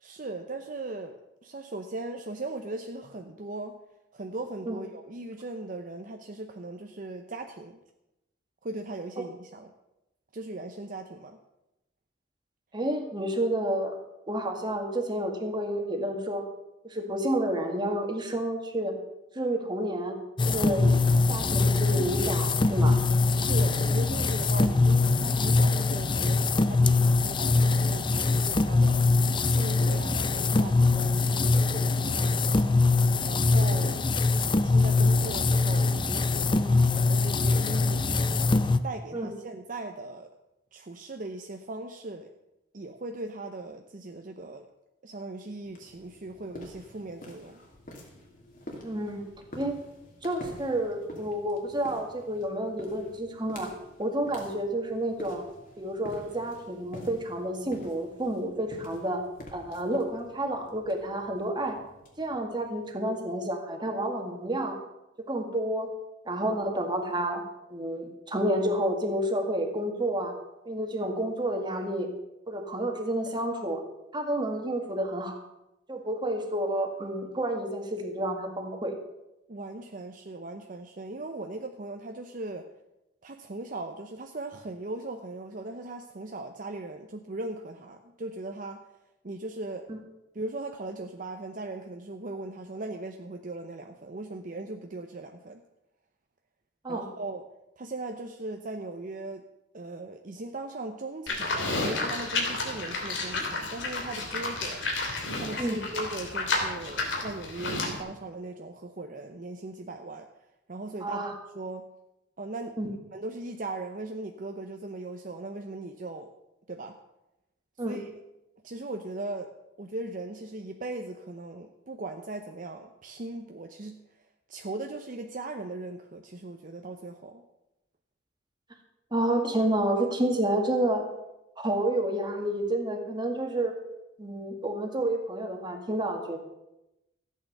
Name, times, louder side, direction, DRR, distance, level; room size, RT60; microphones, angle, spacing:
voice 1, 0.0-3.8 4.1-7.8 8.6-9.7 10.3-11.4 20.8-21.3 23.4-32.8 33.2-34.1 34.6-38.2 38.8-40.3 40.7-42.3 42.7-44.7 45.0-47.6 79.5-82.7 83.2-88.8 89.2-89.9 90.3-95.6 96.9-97.4 97.8-99.5 99.7-104.8 105.4-110.3 110.7-111.3 111.5-111.8 112.4-112.8 113.1-116.3 116.7-117.0 117.8-118.1 118.6-119.5 119.8-124.2 124.5-127.4, right 2 dB, 50° right, 5 dB, 0.8 m, -39 dB
voice 2, 12.7-13.9 14.3-16.5 16.8-18.9 19.4-20.2 20.5-20.8 21.3-23.0 39.1-39.3 48.8-49.3 49.6-49.8 50.2-53.7 54.0-55.5 55.8-59.2 59.5-61.8 62.2-64.8 65.3-65.9 66.3-67.4 67.7-70.3 70.7-72.1 72.5-73.8 74.1-75.3 75.9-79.0 89.9-90.0 96.8-97.1 105.6-105.8 111.0-111.3 112.8-112.9 117.8-118.0 129.1-131.0 131.6-133.7 134.2-136.4, right 1 dB, 25° right, 3 dB, 1.9 m, -30 dB
sound 1, 20.4-38.8, left 3 dB, 25° left, 0.6 m, -23 dB
sound 2, 45.6-63.2, left 1 dB, 50° left, 2.8 m, -48 dB
Livestock farm animals working animals, 101.3-108.0, left 2 dB, 90° left, 3.0 m, -31 dB
14.0 x 8.7 x 6.7 m, 0.93 s
head